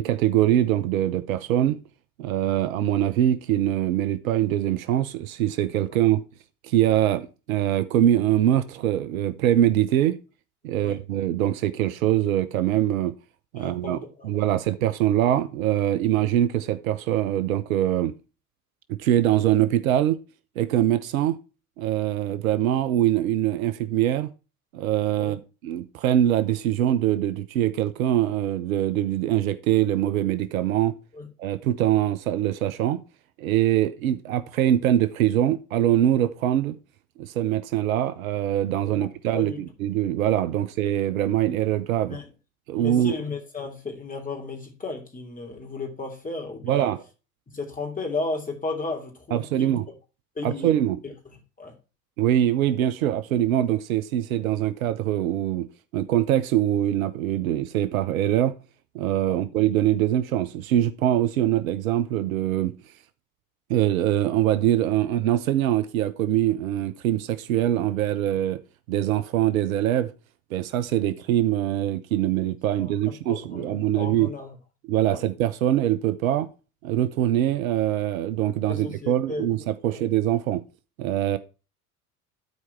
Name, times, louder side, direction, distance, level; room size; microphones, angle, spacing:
voice 1, 0.0-1.8 2.2-6.2 6.6-10.2 10.6-13.1 13.5-14.0 14.2-18.2 18.9-20.2 20.6-21.4 21.8-24.3 24.7-30.9 31.4-33.0 33.4-36.8 37.2-42.2 42.7-43.2 46.6-47.0 49.3-49.9 50.4-51.0 52.2-55.7 55.9-58.5 58.9-62.7 63.7-68.6 68.9-70.1 70.5-74.3 74.9-76.5 76.8-80.6 81.0-81.4, right 12 dB, 60° right, 0.8 m, -23 dB
voice 2, 13.6-14.3 25.2-25.4 31.1-31.3 38.9-39.1 39.3-39.6 42.1-42.3 42.7-46.9 47.5-49.8 50.3-50.8 51.0-51.1 51.6-51.7 59.3-59.4 72.7-74.5 75.1-75.2 78.7-79.6 79.8-80.0, left 3 dB, 15° left, 2.9 m, -34 dB
12.5 x 4.7 x 4.4 m
figure-of-eight pair, 70°, 46 cm